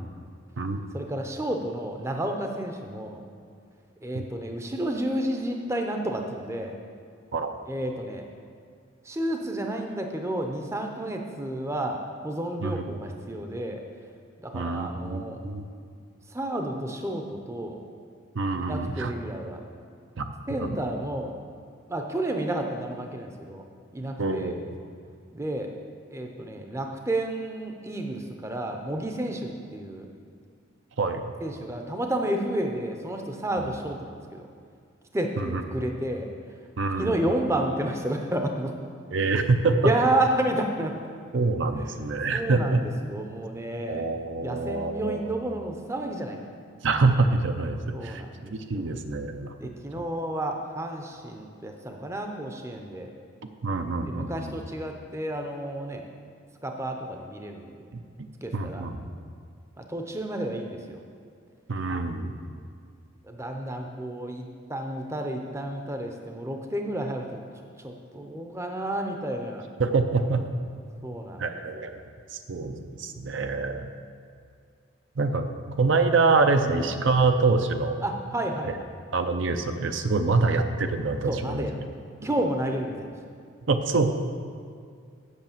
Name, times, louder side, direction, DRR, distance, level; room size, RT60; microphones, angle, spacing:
voice 1, 0.9-3.2 4.0-6.8 7.7-8.3 9.0-13.8 14.4-15.4 16.3-17.8 18.6-19.6 20.5-21.4 21.9-23.6 23.9-24.5 25.3-25.7 26.1-30.1 31.4-34.5 35.1-36.3 37.0-38.9 39.8-40.9 42.3-44.0 44.4-46.4 47.9-48.4 48.7-48.9 49.6-53.1 54.0-56.0 56.6-57.8 58.4-58.8 59.8-61.0 63.3-67.4 67.8-69.6 71.0-71.5 72.6-72.7 73.1-73.3 76.6-76.9 78.0-78.7 80.3-80.5 81.3-83.1, right 1 dB, 15° right, 3 dB, 0.6 m, -31 dB
voice 2, 12.6-13.0 14.5-15.7 18.3-19.1 20.2-20.3 20.6-20.8 24.2-24.7 31.0-31.3 35.4-35.6 36.8-37.2 39.1-39.9 41.3-42.8 43.9-45.2 46.8-48.2 48.5-49.5 53.6-54.5 57.9-58.3 58.5-59.1 61.7-62.3 69.8-70.4 71.4-72.0 72.3-73.9 75.2-75.5 75.8-78.0 79.1-81.7 83.7-84.1, right 3 dB, 65° right, 7 dB, 0.5 m, -25 dB
8.1 x 5.9 x 7.1 m, 2.2 s
head